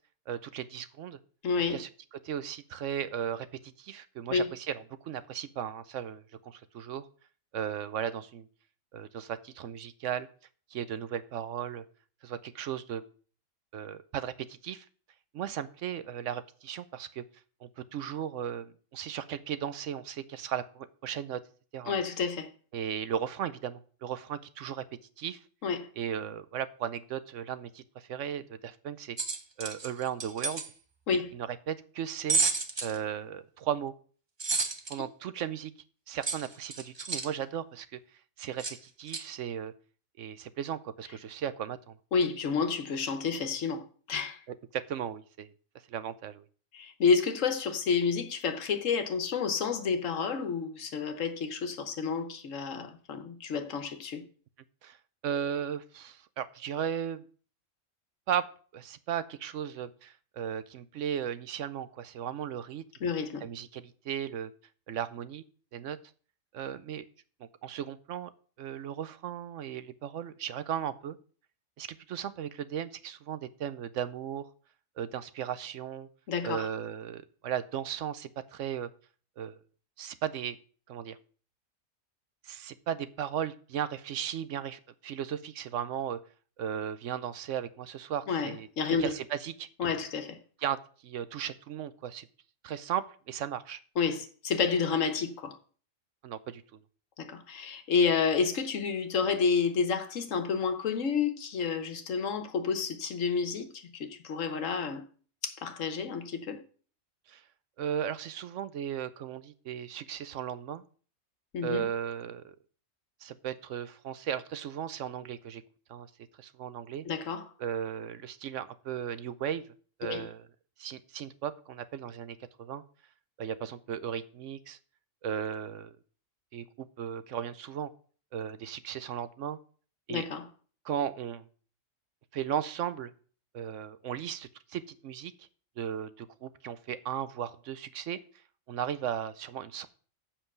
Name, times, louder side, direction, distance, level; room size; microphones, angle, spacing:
voice 1, 0.3-1.2 1.7-1.9 2.2-7.1 7.5-8.5 8.9-10.3 10.7-11.9 12.2-13.0 13.7-14.9 15.3-17.2 17.6-21.4 21.7-21.9 22.7-24.8 25.2-25.4 26.0-29.2 29.6-30.6 31.3-32.4 32.8-33.9 34.9-35.7 36.1-38.0 38.4-38.6 39.0-39.7 40.2-42.0 44.5-45.5 45.9-46.4 54.8-55.0 55.2-57.2 58.3-58.5 58.7-62.8 63.4-64.5 64.9-65.4 65.7-66.0 66.5-67.1 67.6-68.3 68.6-71.2 71.8-74.5 75.0-76.1 76.4-78.9 79.4-79.6 80.0-80.6 80.9-81.2 82.4-86.2 86.6-89.7 90.6-92.3 92.6-93.8 96.2-96.6 107.3-107.4 107.8-110.8 111.6-112.6 113.2-115.6 115.9-116.1 116.4-117.0 117.6-119.6 120.0-120.4 120.8-122.8 123.4-124.8 125.2-126.0 126.5-127.9 128.3-129.6 130.1-130.2 130.8-131.5 132.3-133.1 133.5-135.5 135.8-138.2 138.7-139.9, right 9 dB, 70° right, 0.9 m, -36 dB
voice 2, 1.4-1.8 4.3-4.5 21.9-22.5 25.6-25.9 31.1-31.3 42.1-44.4 46.7-54.3 63.0-63.5 76.3-76.7 88.3-89.1 89.8-90.4 94.0-95.6 97.2-105.0 105.4-106.6 111.5-111.8 117.1-117.4 120.0-120.3 130.1-130.5, left 5 dB, 70° left, 1.4 m, -30 dB
sound 1, 29.2-30.7 32.3-33.0 34.4-34.9 36.2-37.3 38.6-38.8 39.1-39.2, right 4 dB, 25° right, 0.6 m, -30 dB
7.5 x 5.7 x 6.7 m
omnidirectional pair, 1.4 m